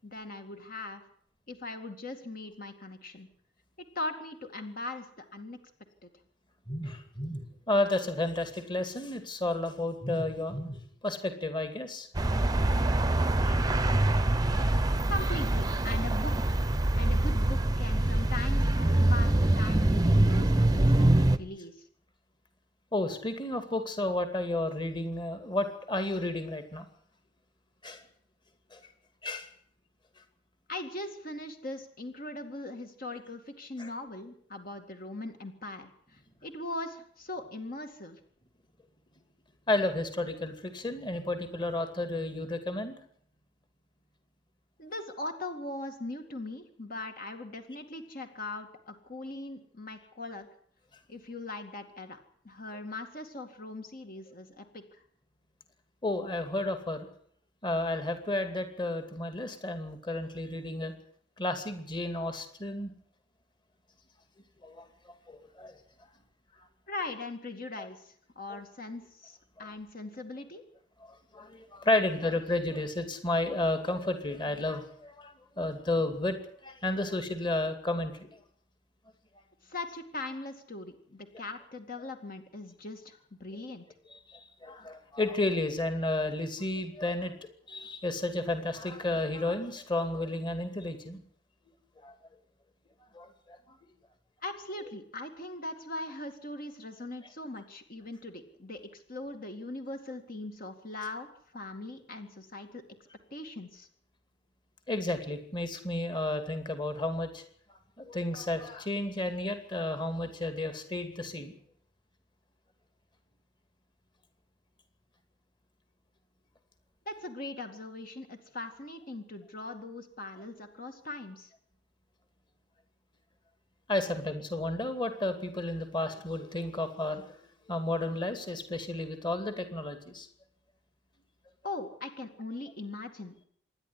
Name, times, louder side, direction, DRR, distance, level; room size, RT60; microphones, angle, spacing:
voice 1, 0.0-1.0 1.5-3.3 3.8-5.6 6.0-6.1 15.1-16.7 17.0-20.8 21.2-21.9 30.7-38.2 44.8-50.5 51.1-52.2 52.4-55.0 66.9-70.6 79.6-83.8 94.4-101.3 101.5-102.8 103.3-103.9 117.1-121.5 131.6-133.4, left 2 dB, 50° left, 6 dB, 2.3 m, -40 dB
voice 2, 6.7-12.1 13.4-13.6 20.3-20.4 22.9-26.9 27.8-28.0 28.7-28.8 29.2-29.5 33.8-33.9 39.7-42.9 56.0-57.1 57.6-60.9 61.4-62.9 64.6-65.7 67.8-67.9 71.1-76.4 76.6-78.3 84.3-87.4 87.7-91.2 92.0-92.1 93.1-93.6 104.9-107.4 108.0-111.5 123.9-127.3 127.7-130.3, left 2 dB, 25° left, 8 dB, 2.5 m, -32 dB
sound 1, 12.1-21.4, right 1 dB, 20° right, 0.9 m, -24 dB
27.0 x 11.5 x 9.9 m, 0.62 s
head